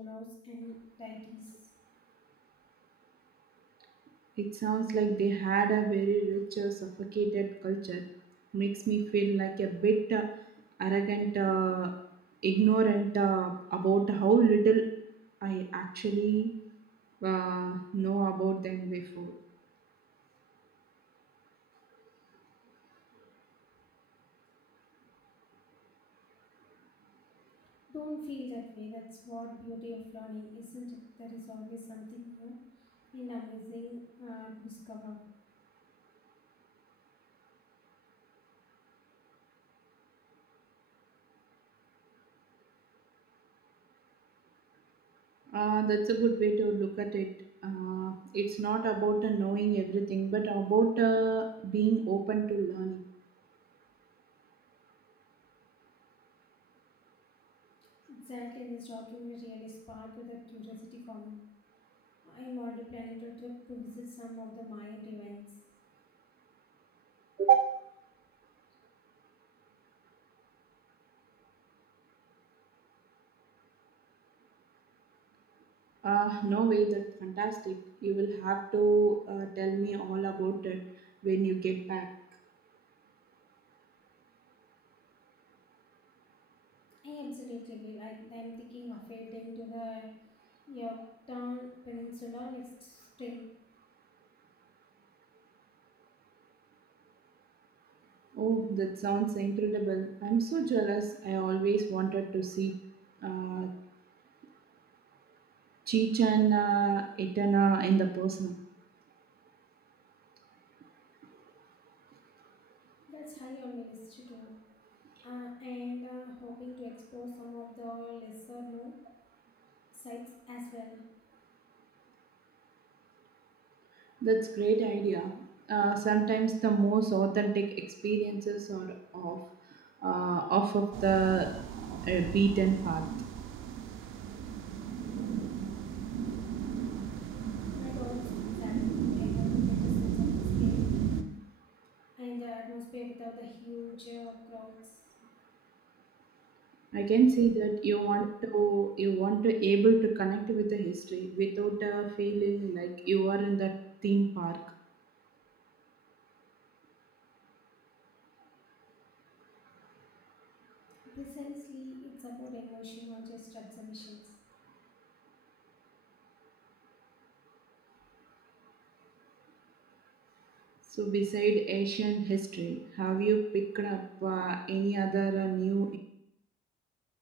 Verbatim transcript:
Now skill titles. It sounds like they had a very rich, uh, sophisticated culture. Makes me feel like a bit uh, arrogant, uh, ignorant uh, about how little I actually uh, know about them before. Don't feel that way. That's what beauty of learning, isn't it? There is always something new and amazing uh, to discover. Uh, that's a good way to look at it. Uh, it's not about uh, knowing everything, but about uh, being open to learning. Exactly, this documentary really sparked that curiosity for me. I am already planning to trip to visit some of the Mayan ruins. Uh, no way, that's fantastic. You will have to uh, tell me all about it when you get back. I absolutely will. I am thinking of heading to the Yucatan Peninsula next spring. Oh, that sounds incredible. I'm so jealous. I always wanted to see uh, Chichen uh, Itana in the person. That's high on my list too. Uh, and uh, hoping to explore some of the lesser known sites as well. That's great idea. Uh, sometimes the most authentic experiences are off, uh, off of the uh, beaten path. My goals, exactly. I want to get a sense of the scale and the atmosphere without the huge uh, crowds. I can see that you want to you want to able to connect with the history without uh, feeling like you are in the theme park. Precisely, it's about emotion, not just observations. So, beside Asian history, have you picked up uh, any other uh, new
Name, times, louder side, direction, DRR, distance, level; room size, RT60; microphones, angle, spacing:
voice 1, 0.0-1.5 27.9-32.6 33.1-35.2 58.1-61.4 62.2-65.4 87.0-90.1 90.7-91.0 91.3-93.4 113.1-114.5 115.2-118.9 120.0-121.0 137.7-138.3 138.6-140.3 140.6-140.9 142.2-144.7 146.9-147.3 161.1-164.2, left 2 dB, 25° left, -3 dB, 3.8 m, -43 dB
voice 2, 4.4-8.0 8.5-10.3 10.8-11.9 12.4-14.8 15.4-16.5 17.2-19.3 45.5-47.3 47.6-53.0 67.4-67.7 76.0-77.8 78.0-80.8 81.2-82.1 98.3-102.7 103.2-103.7 105.9-108.6 124.2-125.3 125.7-127.7 128.0-129.4 130.0-131.5 132.0-133.0 146.9-153.7 154.0-154.6 171.0-176.0, right 5 dB, 50° right, 6 dB, 1.0 m, -28 dB
sound 1, 130.9-141.2, right 8 dB, 85° right, 0.8 m, -33 dB
8.7 x 6.5 x 5.6 m, 0.75 s
cardioid pair, 90°, 20 cm